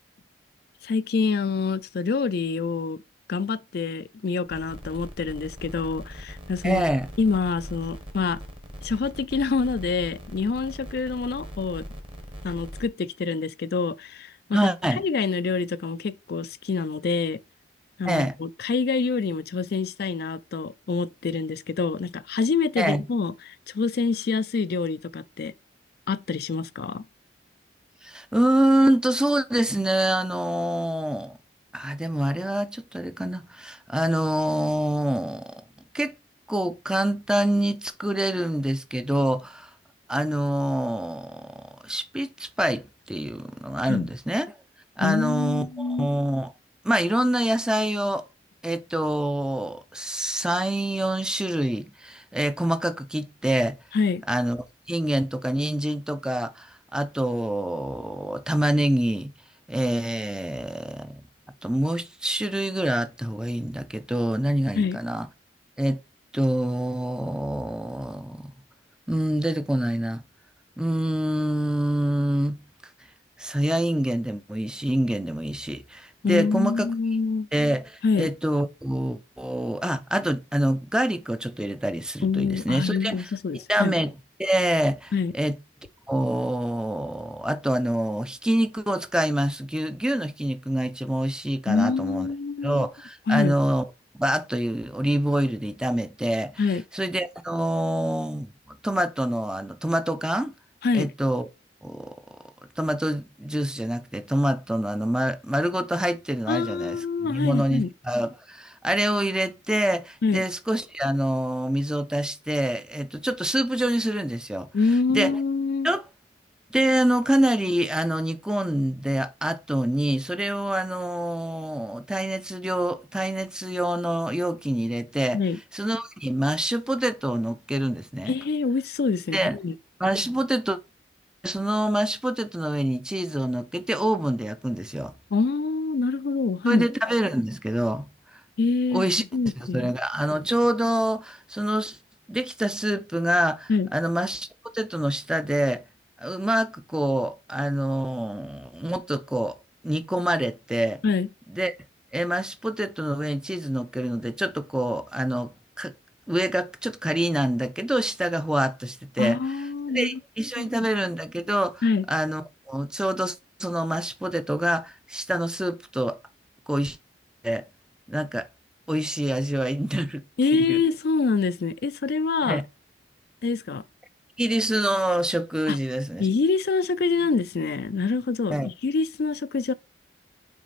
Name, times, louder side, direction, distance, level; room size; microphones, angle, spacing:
voice 1, 0.8-3.0 3.3-6.8 7.2-8.4 8.8-11.8 12.4-14.6 14.9-17.4 18.0-25.5 26.1-27.1 43.9-44.1 45.0-46.1 53.9-54.2 64.7-65.0 76.2-77.5 78.0-78.3 82.2-83.9 85.1-85.3 91.7-92.9 93.3-93.5 96.6-96.8 100.8-101.1 106.5-107.9 110.2-110.4 114.7-115.9 125.3-125.6 128.3-129.7 135.3-136.8 138.6-139.9 143.7-143.9 151.0-151.3 159.2-160.2 160.6-160.7 161.8-162.1 170.4-172.6 173.4-173.8 175.7-175.8 176.2-179.7, left 4 dB, 60° left, 0.4 m, -26 dB
sound 1, 4.5-12.9, equal, 30° right, 1.3 m, -41 dB
voice 2, 6.6-7.1 14.5-15.0 18.1-18.4 22.8-23.0 28.0-31.4 31.7-35.6 35.9-36.1 36.5-39.7 40.1-44.6 45.0-46.5 46.8-48.2 48.6-53.8 54.3-59.3 59.7-61.2 61.6-65.3 65.8-66.0 66.3-68.5 69.1-70.2 70.8-72.6 73.4-76.9 77.5-83.2 83.7-84.1 84.4-85.6 86.1-92.3 92.6-93.8 94.2-96.6 96.9-100.5 100.9-101.5 101.8-102.2 102.8-107.0 107.3-114.7 115.1-115.3 115.8-116.0 116.7-125.4 125.7-128.4 129.3-129.6 130.0-130.8 131.4-135.1 136.7-138.1 138.9-139.2 139.7-142.0 142.3-144.5 144.7-145.8 146.2-149.6 149.8-151.0 151.5-151.7 152.1-155.5 155.8-155.9 156.3-159.4 159.9-161.8 162.1-162.4 162.7-166.2 166.7-167.0 167.4-167.6 168.1-168.5 168.9-170.2 170.5-170.8 172.4-172.6 174.4-176.3 178.5-178.7, right 1 dB, 5° right, 0.5 m, -26 dB
6.1 x 4.1 x 4.1 m
head